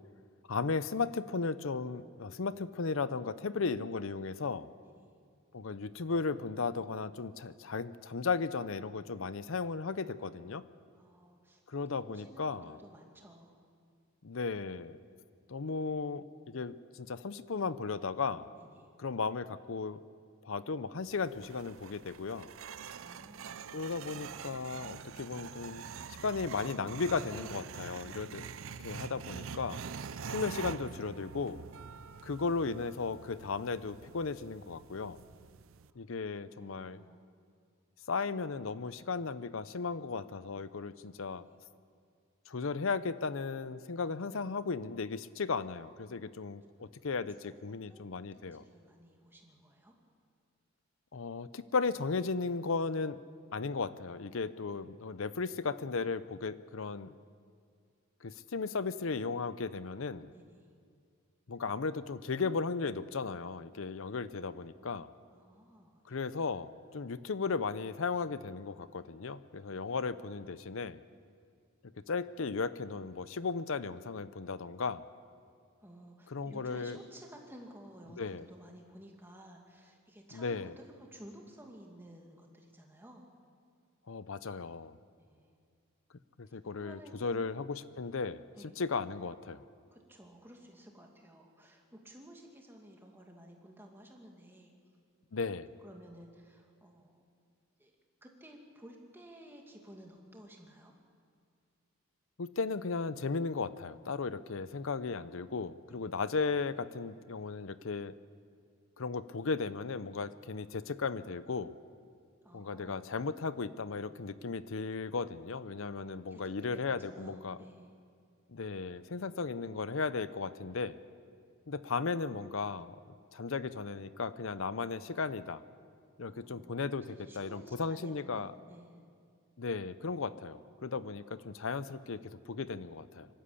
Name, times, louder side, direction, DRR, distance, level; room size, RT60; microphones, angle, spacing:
voice 1, 0.5-4.7 5.5-10.6 11.7-12.8 14.2-15.0 15.5-18.5 19.0-20.0 20.4-22.5 23.7-25.8 26.1-28.5 28.8-29.8 30.3-31.6 32.2-35.2 36.0-37.0 38.1-41.4 42.5-48.6 51.1-53.2 53.5-57.1 58.2-60.3 61.5-65.1 66.1-71.0 72.1-75.0 76.3-77.0 78.2-78.5 80.3-80.8 84.1-85.0 86.4-88.4 88.8-89.6 95.3-95.7 102.4-108.1 109.0-111.7 112.5-117.6 118.5-121.0 121.7-122.9 123.3-125.6 126.2-128.5 129.6-133.3, left 4 dB, 65° left, 15 dB, 0.6 m, -35 dB
voice 2, 10.9-11.6 12.1-13.6 18.5-18.9 23.0-23.7 35.9-37.2 41.3-41.6 47.9-49.9 60.3-60.7 65.3-66.4 75.8-80.7 81.0-83.3 85.2-85.5 86.8-87.4 88.5-88.7 89.9-94.7 95.8-97.2 97.8-97.9 98.2-100.9 105.9-106.0 112.4-113.1 116.1-116.4 116.7-116.8 117.1-117.9 126.3-126.7 127.1-129.0 131.2-131.4, equal, 10° right, 1 dB, 2.2 m, -54 dB
sound 1, 21.1-35.9, right 6 dB, 65° right, 0.5 m, -45 dB
24.5 x 13.0 x 8.4 m, 2.1 s
head